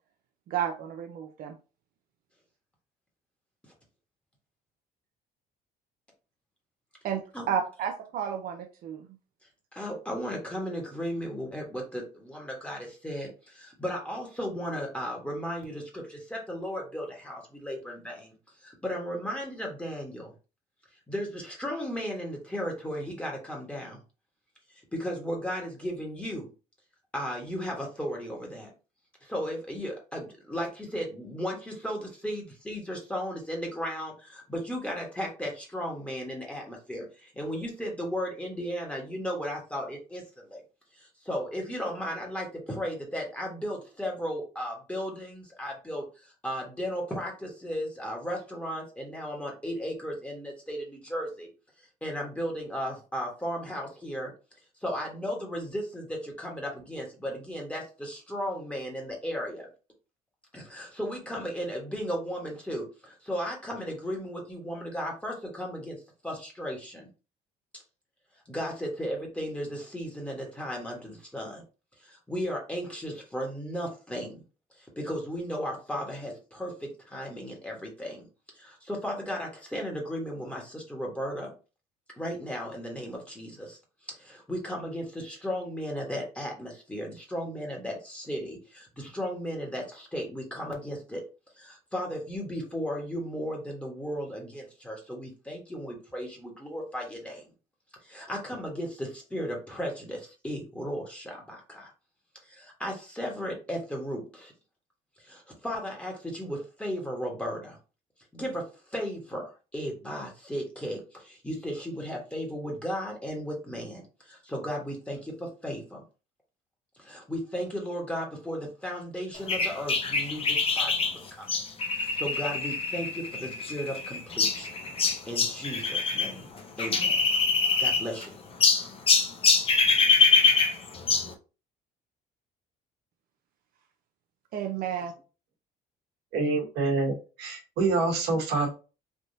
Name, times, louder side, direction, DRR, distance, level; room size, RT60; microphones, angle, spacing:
voice 1, 0.5-1.6 7.0-7.2 7.5-9.1 134.5-135.1, right 8 dB, 60° right, 5 dB, 0.5 m, -31 dB
voice 2, 9.7-18.3 18.6-20.3 21.1-24.0 24.9-26.5 27.1-28.7 29.2-40.6 40.9-51.5 51.8-54.3 54.8-59.7 60.5-67.1 68.5-71.6 72.0-74.4 74.8-78.3 78.5-81.5 82.2-83.8 84.0-91.2 91.5-97.5 98.0-101.9 102.4-104.5 105.2-107.8 108.3-108.6 108.9-116.0 116.9-121.0 121.3-121.6 121.9-124.8 125.2-126.5 126.8-127.3 127.8-128.4, equal, 5° left, -1 dB, 1.2 m, -35 dB
sound 1, 119.5-126.3 126.6-128.2 128.6-131.3, left 4 dB, 35° left, 0.7 m, -24 dB
voice 3, 136.3-137.1 137.4-138.7, right 3 dB, 85° right, -1 dB, 1.3 m, -26 dB
3.4 x 2.5 x 2.7 m, 0.33 s
cardioid pair, 110°, 17 cm